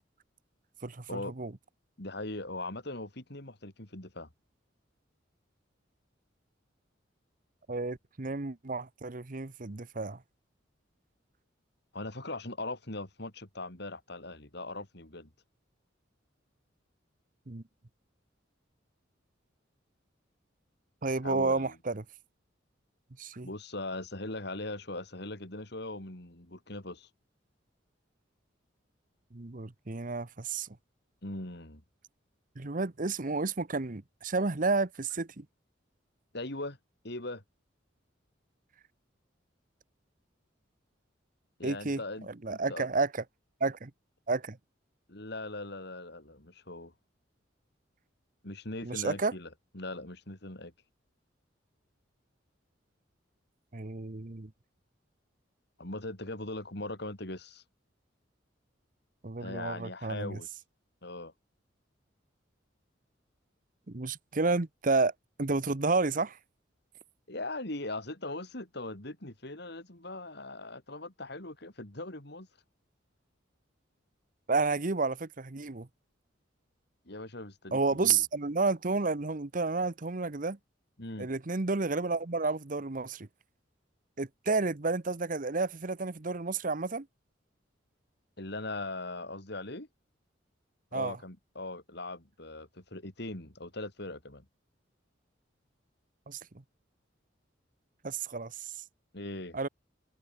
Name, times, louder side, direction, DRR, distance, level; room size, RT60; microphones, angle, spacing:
voice 1, 0.8-1.5 7.7-10.2 17.5-17.6 21.0-22.0 23.2-23.5 29.3-30.7 32.6-35.4 41.6-42.0 42.3-43.2 43.6-43.9 44.3-44.6 48.8-49.3 53.7-54.5 59.2-60.4 63.9-65.1 65.4-66.4 74.5-75.9 77.7-80.6 81.2-83.3 84.2-87.1 90.9-91.2 96.3-96.4 98.0-98.7 99.5-99.7, right 3 dB, 45° right, 1.0 m, -31 dB
voice 2, 2.0-4.3 11.9-15.3 21.2-21.8 23.4-27.1 31.2-31.8 36.3-36.8 37.0-37.4 41.6-42.9 45.1-46.9 48.4-50.7 55.8-57.6 59.4-60.5 61.0-61.3 67.3-72.5 77.1-78.2 81.0-81.3 88.4-89.9 90.9-94.5 99.1-99.6, left 2 dB, 60° left, 3.8 m, -40 dB
open air
head